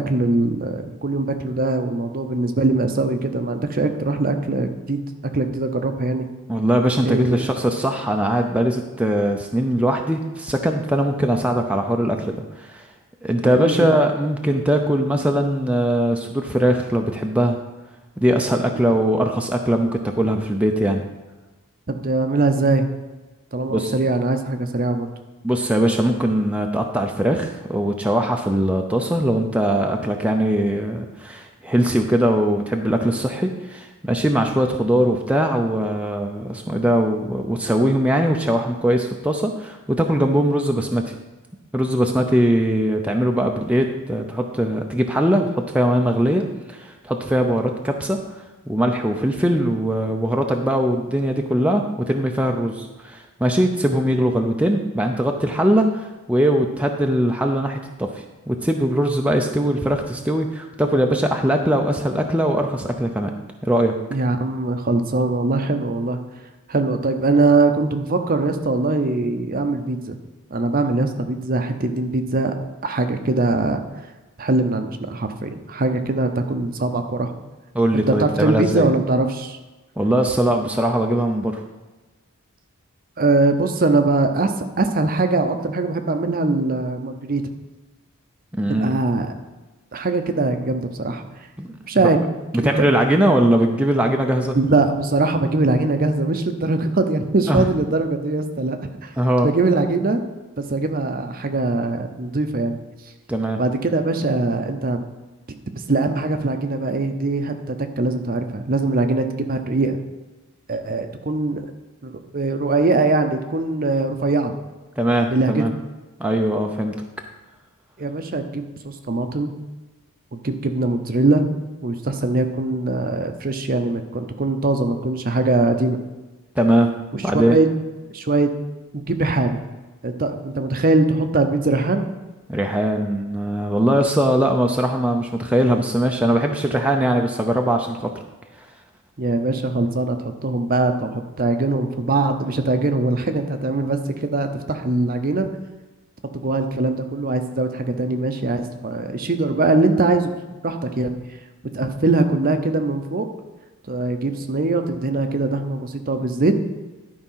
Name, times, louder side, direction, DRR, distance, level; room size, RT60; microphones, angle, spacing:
voice 1, 0.0-5.0 5.3-6.3 7.0-7.4 13.4-13.7 21.9-22.9 23.5-25.1 64.1-66.2 66.7-70.2 70.5-72.5 72.8-73.8 74.4-77.3 77.9-79.6 83.2-84.5 84.8-87.4 88.8-89.3 89.9-91.2 91.9-92.2 92.5-92.7 94.6-98.8 99.0-99.1 99.4-100.2 100.6-102.8 103.6-105.0 105.9-110.0 110.7-111.7 112.0-114.5 115.2-115.6 118.0-119.5 120.3-121.4 121.8-126.0 127.1-127.7 128.1-128.5 128.9-129.6 130.0-132.0 139.2-140.2 140.4-141.1 141.4-145.5 146.3-150.3 150.6-151.2 151.7-153.3 153.9-156.5, right 2 dB, 40° right, 7 dB, 0.7 m, -21 dB
voice 2, 6.5-12.8 13.2-17.6 18.2-21.0 23.7-23.9 25.4-41.1 41.7-48.2 48.7-63.3 63.6-63.9 77.7-78.9 80.0-81.5 88.5-88.9 91.6-91.7 92.6-94.6 97.5-97.6 99.2-99.5 103.3-103.6 115.0-115.7 116.2-116.9 126.6-126.9 127.2-127.6 132.5-138.1, right 1 dB, 5° right, 2 dB, 0.5 m, -20 dB
11.5 x 4.7 x 5.6 m, 1.2 s
head